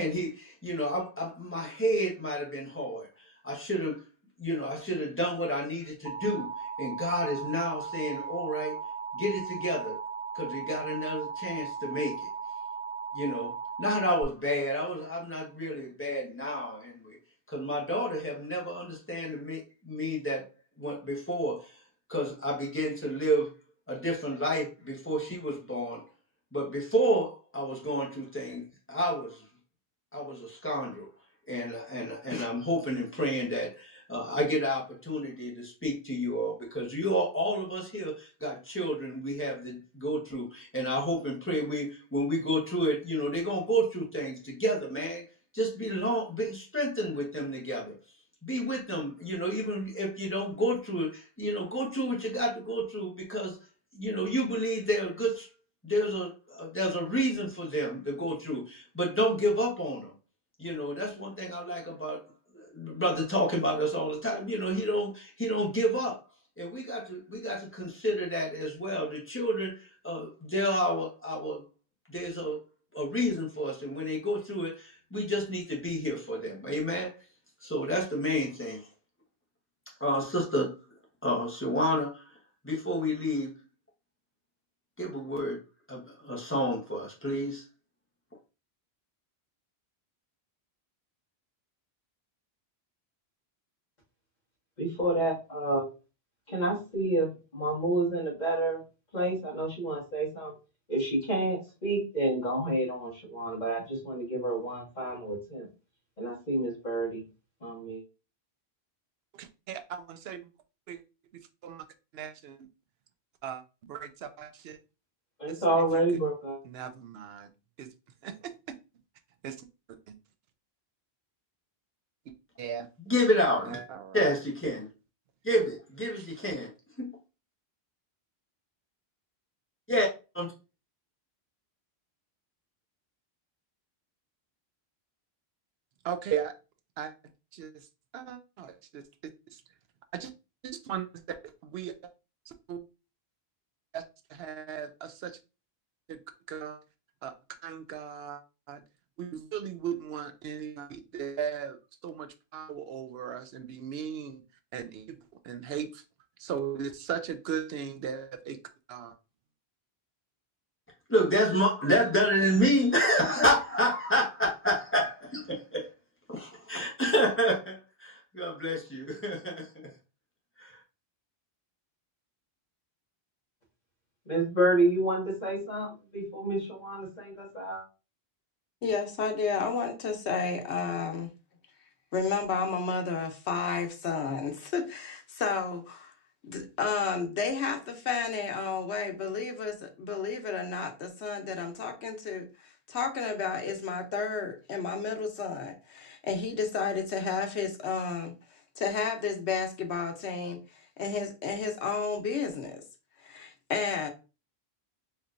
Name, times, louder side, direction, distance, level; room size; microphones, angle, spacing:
voice 1, 0.0-3.1 3.4-4.0 4.4-8.8 9.1-10.0 10.3-12.3 13.1-13.5 13.8-17.2 17.5-20.4 20.8-21.8 22.1-23.5 23.9-26.0 26.5-29.4 30.1-31.1 31.5-45.2 45.5-48.0 48.4-53.6 53.9-55.5 55.8-60.1 60.6-62.2 62.5-66.2 66.6-71.6 72.1-72.6 72.9-77.1 77.6-78.9 80.0-80.7 81.2-82.2 82.6-83.5 85.0-85.6 85.9-87.6 123.0-123.8 124.1-124.9 125.4-126.7 127.0-127.2 129.9-130.1 130.3-130.5 161.1-165.9 166.3-169.9 170.6-170.8, equal, 10° left, 1.1 m, -30 dB
Alarm, 6.0-14.2, right 6 dB, 40° right, 0.5 m, -37 dB
voice 2, 94.8-95.8 96.5-98.8 99.1-100.5 100.9-105.7 106.2-107.2 107.6-108.0 115.4-116.6 174.3-177.8, right 1 dB, 40° left, 1.8 m, -29 dB
voice 3, 109.3-110.5 110.9-111.0 111.6-111.9 112.1-112.7 113.4-114.8 115.5-115.6 116.6-117.5 117.8-117.9 118.2-118.8 119.4-119.6 120.1-120.2 122.3-122.9 123.6-124.2 126.2-126.4 136.0-136.5 137.0-137.1 137.5-137.9 138.1-139.6 140.1-140.3 140.6-142.1 142.5-142.8 143.9-144.0 144.3-145.4 146.1-146.2 146.5-146.8 147.2-147.3 147.6-148.4 148.7-148.8 149.2-151.8 152.0-154.4 154.7-155.2 155.4-156.0 156.4-158.6 158.9-159.2, right 8 dB, 70° right, 0.8 m, -37 dB
voice 4, 178.8-181.3 182.1-186.1 186.4-192.5 192.9-198.3 198.8-200.6 201.0-202.8 203.2-204.1, left 5 dB, 90° left, 1.1 m, -31 dB
4.4 x 2.9 x 2.5 m
omnidirectional pair, 1.1 m